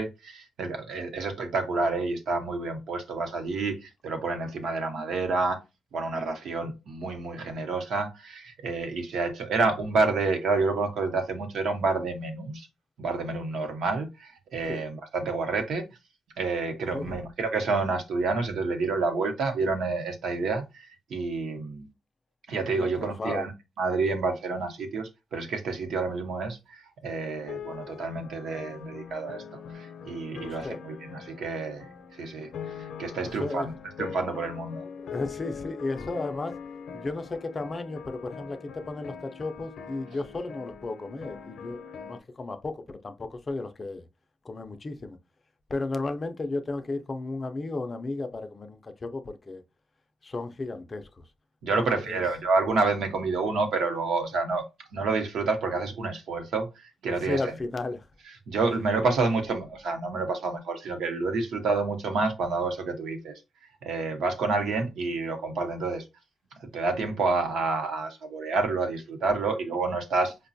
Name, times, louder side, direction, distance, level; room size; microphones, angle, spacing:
voice 1, 0.0-5.6 5.9-12.7 13.0-15.9 16.4-21.9 22.5-23.5 23.8-33.7 34.0-34.8 51.6-54.6 54.9-57.4 58.5-63.4 63.8-66.0 66.6-70.3, right 3 dB, 75° right, 0.8 m, -29 dB
voice 2, 16.9-17.2 22.8-23.5 30.4-30.8 33.2-33.7 34.8-36.6 36.9-44.1 44.4-45.2 45.7-49.6 50.2-51.2 51.7-52.2 57.1-58.1, left 3 dB, 25° left, 0.3 m, -34 dB
sound 1, 27.4-42.2, left 6 dB, 80° left, 0.5 m, -42 dB
4.9 x 2.2 x 2.6 m
wide cardioid pair, 180°, 0 cm